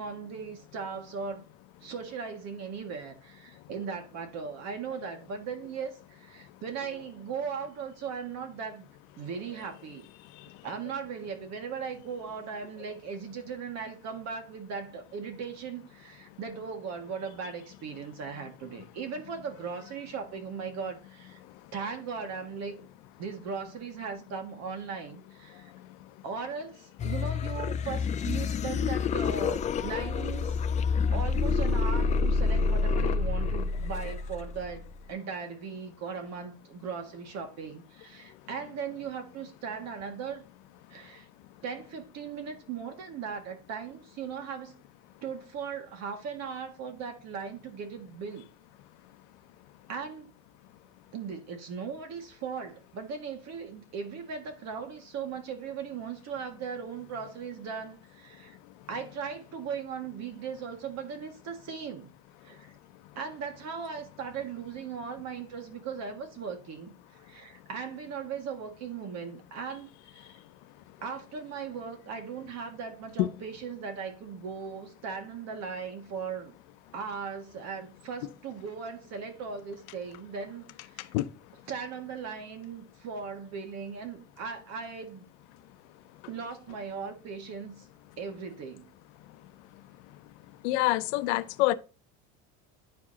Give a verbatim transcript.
on the staffs or socializing anywhere in that matter. I know that. But then, yes, when I go out also, I'm not that very happy. I'm not very happy. Whenever I go out, I'm like agitated and I'll come back with that irritation that, oh God, what a bad experience I had today. Even for the grocery shopping, oh my God, thank God I'm like, these groceries has come online. Or else, you know, you first you spend that uh, night almost an hour to select whatever you want to buy for the entire week or a month grocery shopping. And then you have to stand another ten fifteen minutes, more than that. At times, you know, have stood for half an hour for that line to get it billed. And it's nobody's fault, but then every everywhere the crowd is so much, everybody wants to have their own groceries done. I tried to going on weekdays also, but then it's the same. And that's how I started losing all my interest, because I was working and been always a working woman, and after my work I don't have that much of patience that I could go stand on the line for hours and first to go and select all these things, then stand on the line for billing, and I, I lost my all patience, everything. Yeah, so that's what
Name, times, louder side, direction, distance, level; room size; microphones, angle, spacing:
voice 1, 0.0-1.5 1.8-8.9 9.2-10.1 10.6-21.4 21.7-22.8 23.2-25.7 26.2-30.6 31.1-40.4 40.9-41.3 41.6-44.8 45.2-48.5 49.9-50.3 51.1-58.6 58.9-62.1 62.4-62.7 63.1-70.3 71.0-76.5 76.9-81.1 81.7-85.3 86.3-87.9 88.2-88.9, right 6 dB, 50° right, 1.8 m, -38 dB
sound 1, 27.0-35.0, left 4 dB, 25° left, 0.4 m, -28 dB
voice 2, 90.6-91.7, left 17 dB, 90° left, 0.7 m, -25 dB
11.0 x 4.8 x 2.8 m
cardioid pair, 135°, 33 cm